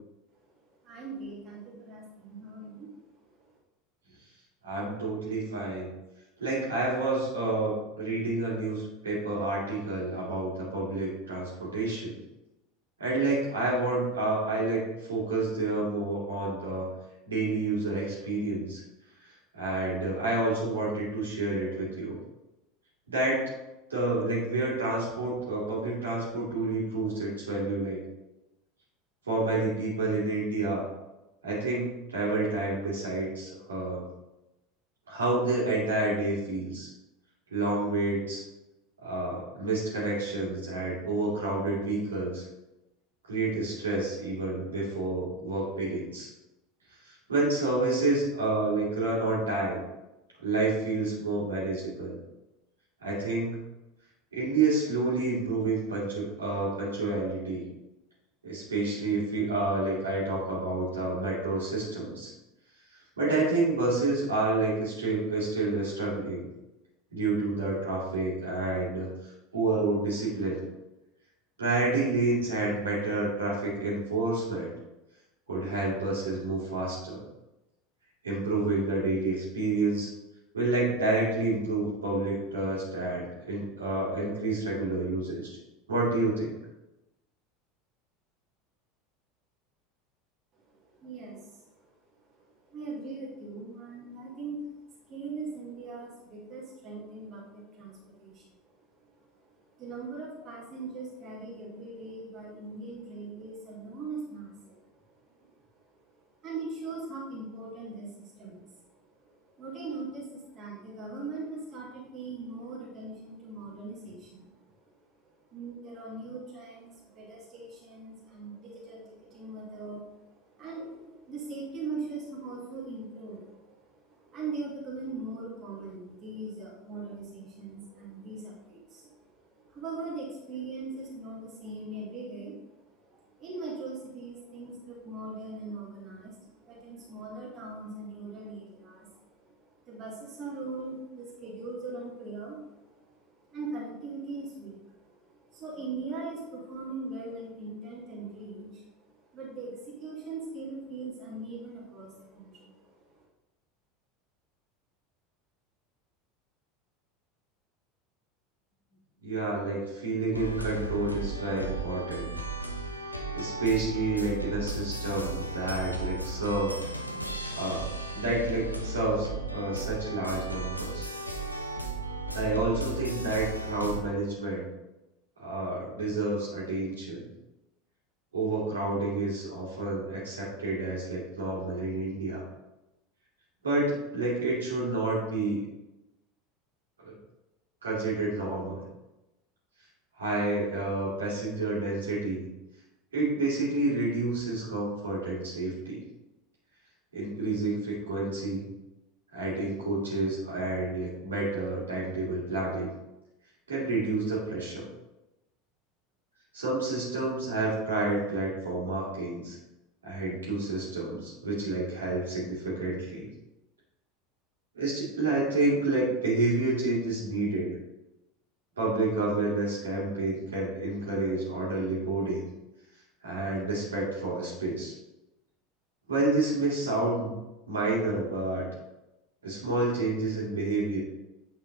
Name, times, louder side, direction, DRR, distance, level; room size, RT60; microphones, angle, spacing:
voice 1, 0.8-3.0 90.7-91.8 92.3-94.8 95.0-105.0 105.4-105.6 106.4-114.9 115.5-148.9 149.2-153.2, right 3 dB, 35° right, -4 dB, 2.0 m, -41 dB
voice 2, 4.6-5.9 6.4-12.2 13.0-16.9 17.3-18.8 19.5-22.2 23.1-23.5 23.9-28.0 29.3-30.9 31.4-34.0 35.1-36.9 37.5-38.4 39.0-42.4 43.3-46.3 47.3-49.8 50.4-52.2 53.0-53.6 54.3-57.6 58.4-62.3 63.2-66.5 67.1-70.6 71.6-74.7 75.5-77.2 78.2-80.1 80.5-85.6 85.9-86.6 159.2-162.3 163.3-166.8 167.5-167.9 168.1-171.1 172.3-174.7 175.4-177.3 178.3-182.4 183.6-185.6 187.0-187.1 187.8-188.8 190.2-192.5 193.1-196.0 197.1-198.7 199.3-202.9 203.7-204.8 206.5-209.6 210.0-213.3 214.7-217.7 218.8-222.4 223.2-224.9 226.1-227.3 227.7-228.6 229.4-231.0, right 2 dB, 75° right, -5 dB, 2.5 m, -29 dB
sound 1, 160.3-174.0, right 2 dB, 90° left, 0.6 m, -35 dB
8.5 x 4.4 x 3.8 m, 0.95 s
figure-of-eight pair, 75°, 0 cm